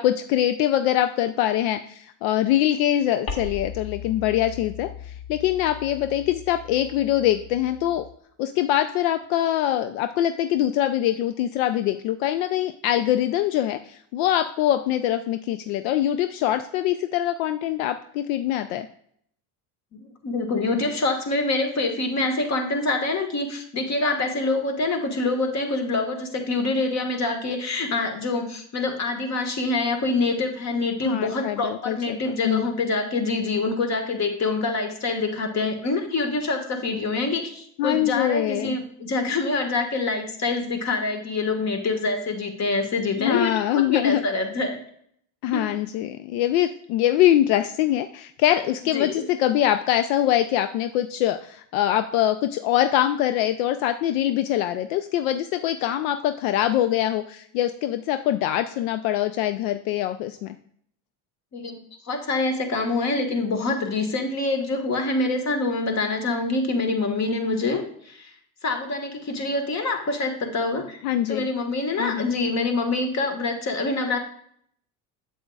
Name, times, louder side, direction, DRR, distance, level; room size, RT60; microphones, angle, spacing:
voice 1, 0.0-8.1 8.4-18.9 31.0-32.7 37.8-38.8 43.2-44.2 45.4-60.6 71.0-71.5 72.0-72.3, left 12 dB, 75° left, 9 dB, 0.5 m, -23 dB
sound 1, 3.3-8.1, left 6 dB, 55° left, 1.5 m, -38 dB
voice 2, 19.9-44.8 45.5-45.7 48.8-49.2 61.5-61.8 62.0-68.3 68.6-71.0 71.3-74.2, left 3 dB, 40° left, 5 dB, 1.5 m, -26 dB
7.8 x 7.6 x 2.3 m, 0.65 s
supercardioid pair, 90°, 43 cm